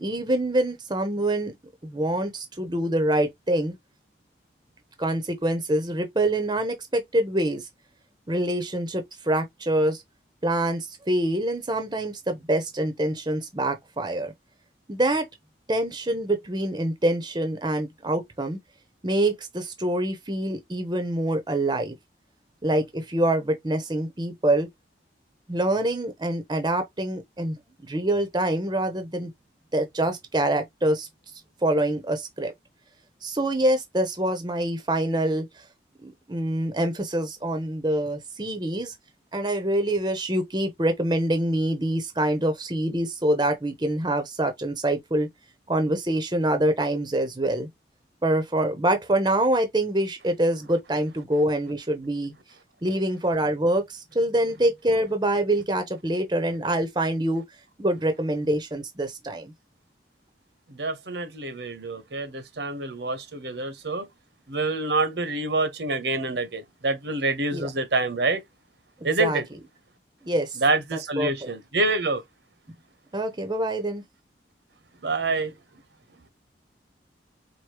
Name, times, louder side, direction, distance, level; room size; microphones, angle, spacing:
voice 1, 0.0-1.5 1.8-3.8 5.0-7.7 8.3-10.0 10.4-14.3 14.9-15.3 15.7-18.6 19.0-22.0 22.6-24.7 25.5-27.6 27.8-29.3 29.7-31.1 31.6-32.5 33.2-35.5 36.0-38.9 39.3-45.3 45.7-47.7 48.2-52.3 52.8-57.4 57.8-59.5 67.5-67.7 69.2-69.4 70.2-70.6 71.2-71.5 73.1-74.0, right 1 dB, 25° right, 0.8 m, -25 dB
voice 2, 60.7-64.1 64.5-68.4 69.0-69.4 70.6-72.2 75.0-75.5, right 3 dB, 75° right, 1.1 m, -26 dB
4.7 x 2.7 x 3.0 m
head